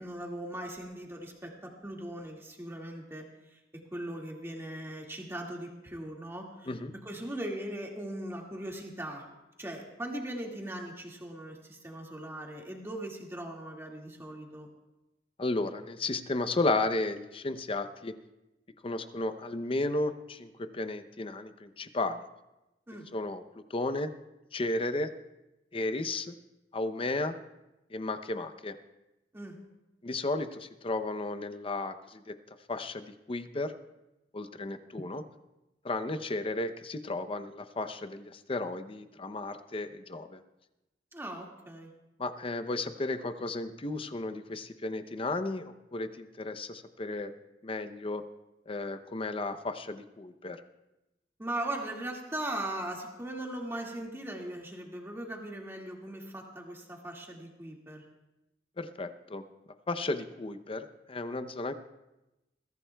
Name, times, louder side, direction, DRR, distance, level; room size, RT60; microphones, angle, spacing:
voice 1, 0.0-3.3 3.5-3.6 3.9-6.7 7.0-9.2 9.6-14.7 22.9-23.1 29.3-29.6 41.1-41.9 51.4-58.0, right 1 dB, 15° right, 0 dB, 2.0 m, -39 dB
voice 2, 15.4-18.1 18.8-22.2 23.1-23.4 23.7-24.1 24.5-25.1 25.7-26.3 26.7-27.4 27.9-28.8 30.0-32.3 32.7-33.7 34.3-35.2 35.8-40.4 42.2-47.3 47.6-48.2 48.7-50.6 58.8-59.4 59.9-61.7, left 2 dB, 30° left, 10 dB, 0.6 m, -34 dB
21.5 x 15.5 x 2.3 m, 0.98 s
head